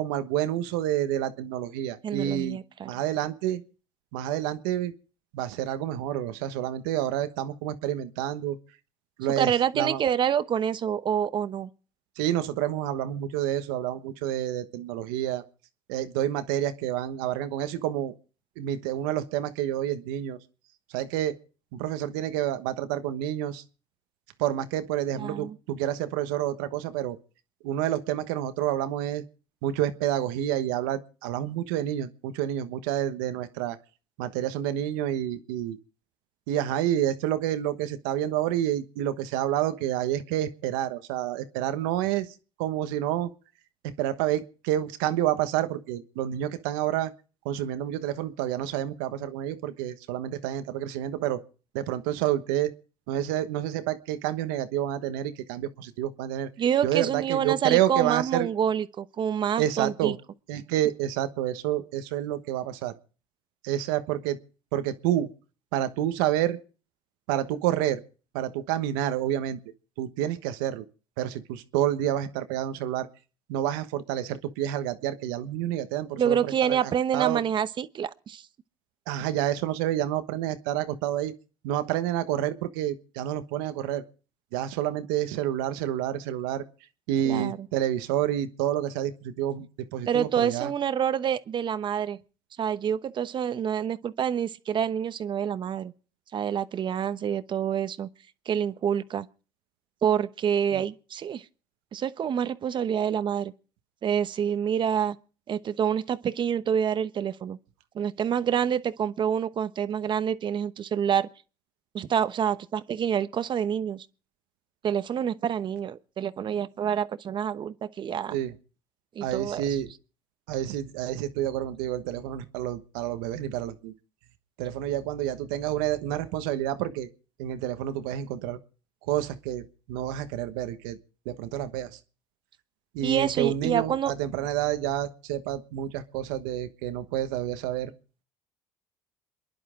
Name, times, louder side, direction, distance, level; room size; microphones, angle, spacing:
voice 1, 0.0-2.6 2.8-3.6 4.1-4.9 5.3-8.6 9.2-10.0 12.2-15.4 15.9-18.1 18.6-20.4 20.9-21.3 21.7-23.6 24.4-27.2 27.6-29.2 29.6-33.8 34.2-35.8 36.5-42.3 42.6-43.3 43.8-47.1 47.4-51.4 51.7-52.7 53.1-56.5 56.8-58.5 59.6-60.2 60.5-62.9 63.6-64.4 64.7-65.3 65.7-66.6 67.3-68.0 68.3-69.6 70.0-70.8 71.2-73.1 73.5-77.4 79.1-81.3 81.6-84.0 84.5-86.6 87.1-90.7 100.7-100.8 118.3-118.5 119.2-119.9 120.5-123.9 124.6-127.1 127.4-128.6 129.1-131.0 131.2-132.0 132.9-137.9, right 12 dB, 85° right, 1.2 m, -29 dB
voice 2, 2.0-2.9 9.4-11.7 25.2-25.6 56.6-60.1 76.2-78.4 87.2-87.7 90.1-92.2 92.6-95.9 96.3-98.1 98.5-99.3 100.0-101.4 101.9-103.5 104.0-105.1 105.5-107.6 107.9-111.3 111.9-114.0 114.8-118.3 119.1-119.6 133.0-134.1, right 8 dB, 45° right, 1.0 m, -27 dB
27.5 x 11.0 x 3.7 m
supercardioid pair, 85°, 11 cm